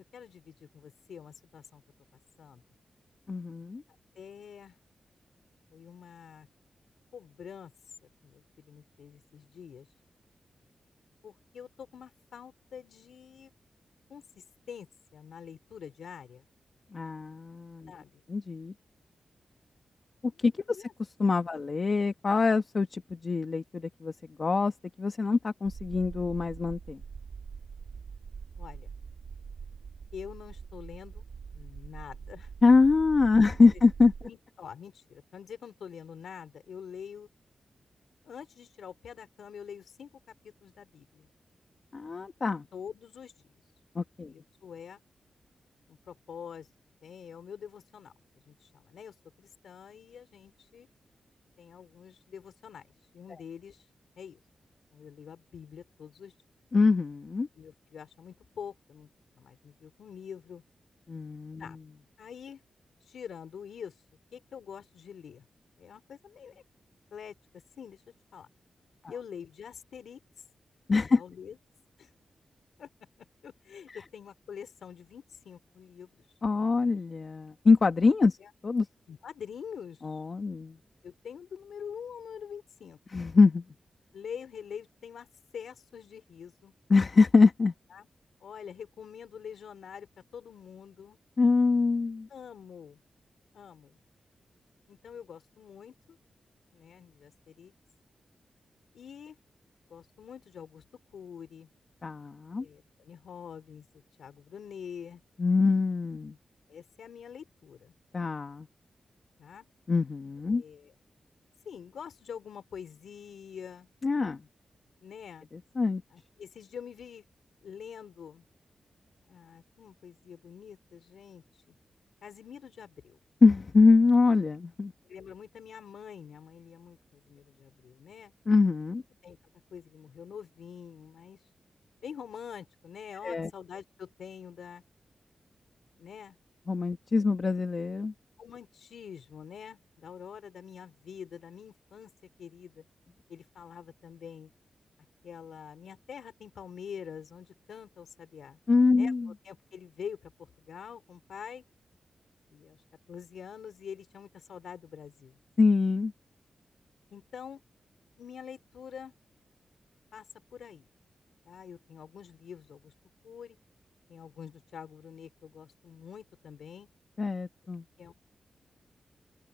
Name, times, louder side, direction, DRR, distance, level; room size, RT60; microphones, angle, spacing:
voice 1, 0.0-1.8 2.4-2.6 4.1-4.7 5.7-6.5 7.1-7.7 8.2-9.9 11.2-13.5 14.1-16.4 17.9-18.2 20.7-20.9 21.5-21.7 28.6-28.9 30.1-31.3 31.5-32.5 34.3-37.3 38.2-40.1 40.4-41.3 42.7-43.5 44.2-45.0 45.9-46.7 47.0-48.1 48.4-50.9 51.6-52.9 53.1-53.8 54.2-54.4 54.9-56.3 57.5-59.1 59.4-60.6 61.6-61.8 62.2-62.6 63.1-63.9 64.3-65.5 65.8-66.6 67.1-67.3 67.8-68.0 68.3-68.5 69.1-70.2 71.0-71.6 72.0-72.1 72.8-72.9 73.4-76.2 76.6-76.7 78.4-78.5 79.1-80.2 81.0-83.2 84.1-85.3 85.5-86.7 87.9-88.1 88.4-90.1 90.3-91.2 92.3-93.0 93.5-94.0 94.9-96.2 96.7-97.7 98.9-99.3 99.9-100.8 101.1-101.7 102.6-105.2 106.7-107.9 109.4-109.7 110.5-110.9 111.6-113.9 115.0-115.5 116.1-117.2 117.6-118.4 119.3-121.4 122.2-123.2 125.0-128.3 129.2-129.4 129.7-131.4 132.0-134.8 136.0-136.4 138.4-142.1 142.4-142.8 143.3-144.5 145.2-148.6 149.0-149.1 149.4-151.6 152.5-152.8 153.1-155.4 157.1-157.6 158.2-159.1 160.1-160.3 160.5-160.9 161.4-162.9 163.2-163.6 164.1-166.9 168.0-168.1, left 7 dB, 90° left, 4.9 m, -46 dB
voice 2, 3.3-3.8 16.9-17.9 18.3-18.7 20.4-20.8 21.2-24.1 24.4-24.7 25.0-27.0 32.6-34.3 41.9-42.6 43.9-44.3 56.7-57.5 61.1-61.8 70.9-71.2 73.9-74.0 76.4-78.4 78.6-78.9 80.0-80.8 83.1-83.6 86.9-87.7 91.4-92.3 102.0-102.6 105.4-106.3 108.1-108.7 109.9-110.6 114.0-114.4 115.7-116.0 123.4-124.9 128.5-129.0 133.2-133.5 136.7-138.1 148.7-149.3 155.6-156.1 167.2-167.8, left 4 dB, 50° left, 1.6 m, -24 dB
sound 1, 25.6-34.3, right 6 dB, 75° right, 1.7 m, -44 dB
open air
cardioid pair, 80°, 0 cm